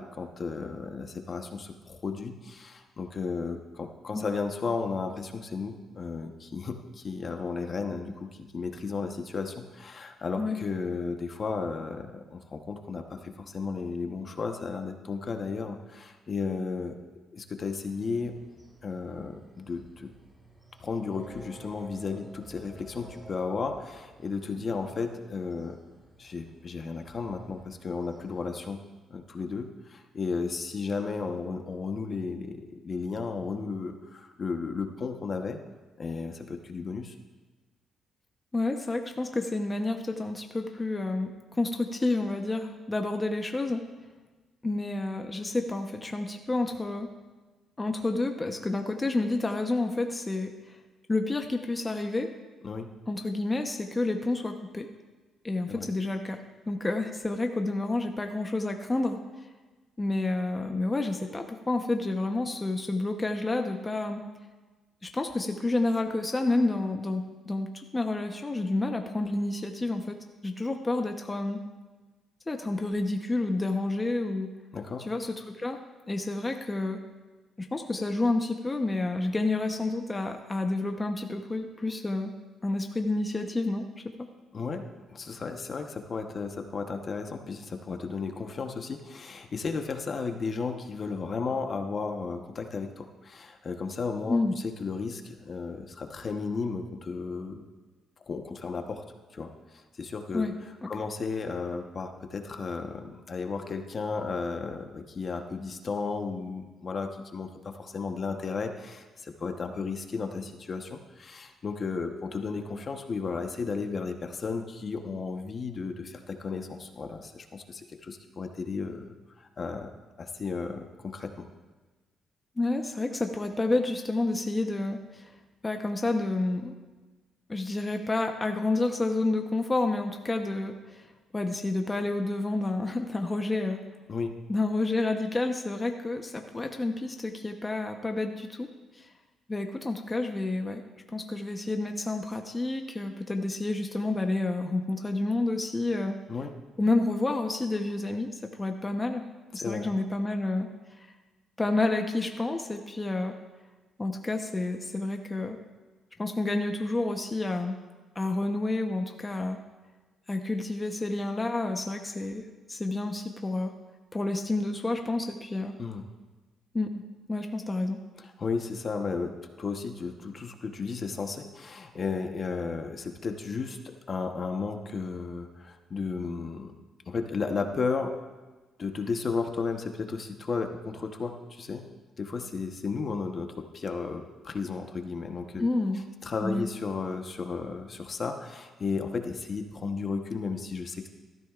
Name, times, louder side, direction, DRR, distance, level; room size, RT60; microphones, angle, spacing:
voice 1, 0.0-17.0 17.3-18.4 18.8-20.1 20.8-25.8 26.2-28.8 29.1-35.6 36.0-37.2 52.6-52.9 55.7-55.9 74.7-75.0 84.5-97.6 98.3-99.0 99.3-100.5 100.9-119.9 120.2-121.5 134.1-134.3 146.3-146.5 149.6-149.8 165.8-166.1 168.2-176.7 177.1-178.2 178.8-181.9 182.2-185.7 186.2-191.1, left 4 dB, 45° left, 5 dB, 1.1 m, -34 dB
sound 1, 17.6-28.5, right 1 dB, 5° right, 4.2 m, -53 dB
voice 2, 38.5-43.8 44.6-47.1 47.8-50.8 51.1-52.3 53.1-54.9 55.4-56.4 56.7-59.2 60.0-64.2 65.0-70.2 70.4-71.6 72.5-74.5 75.0-75.8 76.1-77.0 77.6-82.3 82.6-84.3 94.3-94.5 100.3-100.5 100.8-100.9 122.6-125.3 125.6-126.7 127.5-131.1 131.3-133.8 134.5-138.7 138.9-139.1 139.5-140.8 141.1-146.2 146.8-149.3 149.5-150.7 151.0-151.1 151.6-153.4 154.0-155.6 156.2-157.8 158.1-159.6 160.3-163.7 164.1-165.8 166.7-166.9 167.3-168.0 185.6-186.0 186.4-186.7, left 2 dB, 20° left, 4 dB, 0.9 m, -29 dB
15.5 x 13.5 x 2.5 m, 1.2 s
cardioid pair, 90°, 0 cm